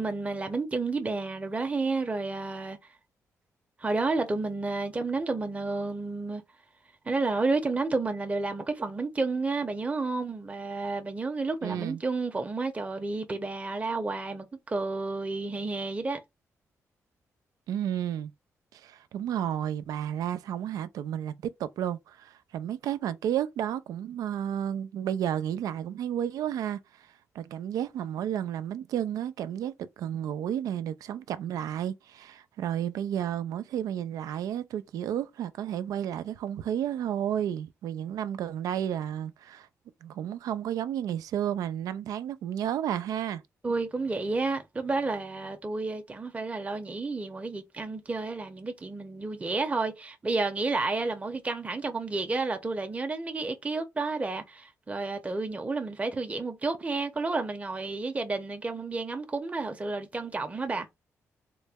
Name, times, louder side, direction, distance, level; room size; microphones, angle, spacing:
voice 1, 0.0-2.8 3.8-6.4 7.1-16.2 43.6-60.9, right 3 dB, 20° right, 0.7 m, -31 dB
voice 2, 11.6-12.0 17.7-18.3 18.7-27.1 27.3-39.7 40.0-43.4, right 10 dB, 85° right, 0.4 m, -32 dB
3.8 x 2.1 x 3.4 m
cardioid pair, 85°, 6 cm